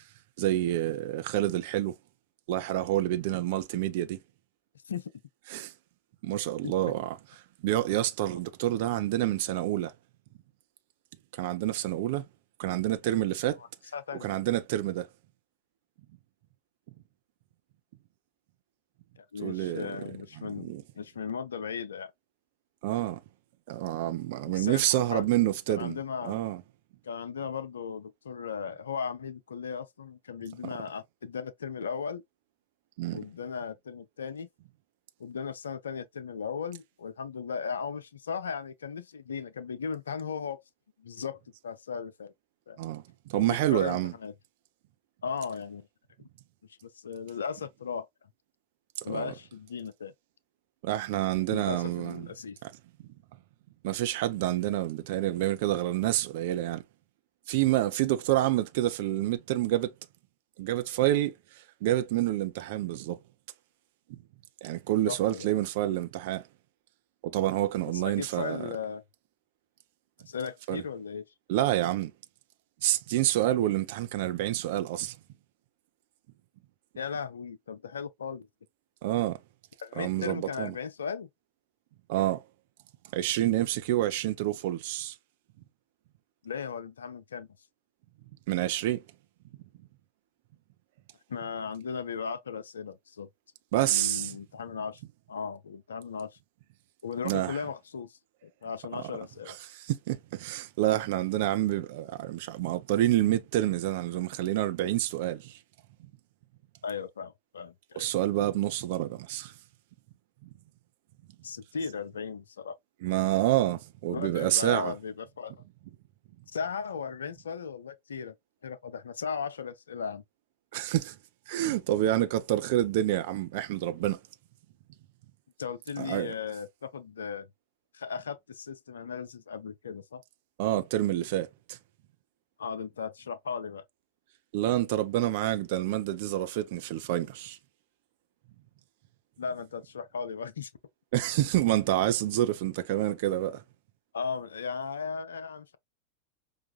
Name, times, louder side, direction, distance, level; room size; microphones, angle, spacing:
voice 1, 0.4-1.9 2.5-4.2 5.5-5.7 6.2-7.1 7.6-9.9 11.3-12.2 12.6-13.6 14.2-15.1 19.4-19.9 20.4-20.8 22.8-23.2 23.7-26.0 26.2-26.6 30.6-30.7 33.0-33.2 42.8-44.1 49.1-49.3 50.8-52.3 53.8-56.8 57.5-59.9 60.6-61.3 61.8-63.2 64.1-64.2 64.6-66.4 67.2-68.6 70.7-70.8 71.5-72.1 72.8-75.2 79.0-79.4 80.0-80.7 82.1-82.4 83.1-85.1 88.5-89.0 93.7-94.3 97.2-97.6 99.9-105.6 108.0-109.5 113.0-114.9 120.7-121.2 121.5-124.2 126.0-126.3 130.6-131.8 134.5-137.6 141.1-143.6, right 14 dB, 50° right, 0.6 m, -28 dB
voice 2, 13.9-14.3 19.2-22.1 24.4-24.8 25.1-25.3 25.7-26.4 27.0-32.2 33.1-34.5 35.2-40.6 41.0-42.3 42.7-42.8 43.4-44.3 45.2-45.9 46.2-46.3 46.8-48.1 49.0-50.1 51.5-52.6 65.1-65.5 67.9-69.0 70.3-71.2 77.0-78.5 79.8-81.3 86.4-87.5 91.3-93.3 93.8-95.0 95.3-96.3 97.0-99.6 106.8-108.1 111.4-112.8 114.1-115.5 116.5-118.3 118.6-120.2 125.6-127.5 127.9-130.2 132.6-133.8 139.4-140.7 144.1-145.8, left 6 dB, 70° left, 0.5 m, -36 dB
5.8 x 2.5 x 2.3 m
figure-of-eight pair, 90°, 0 cm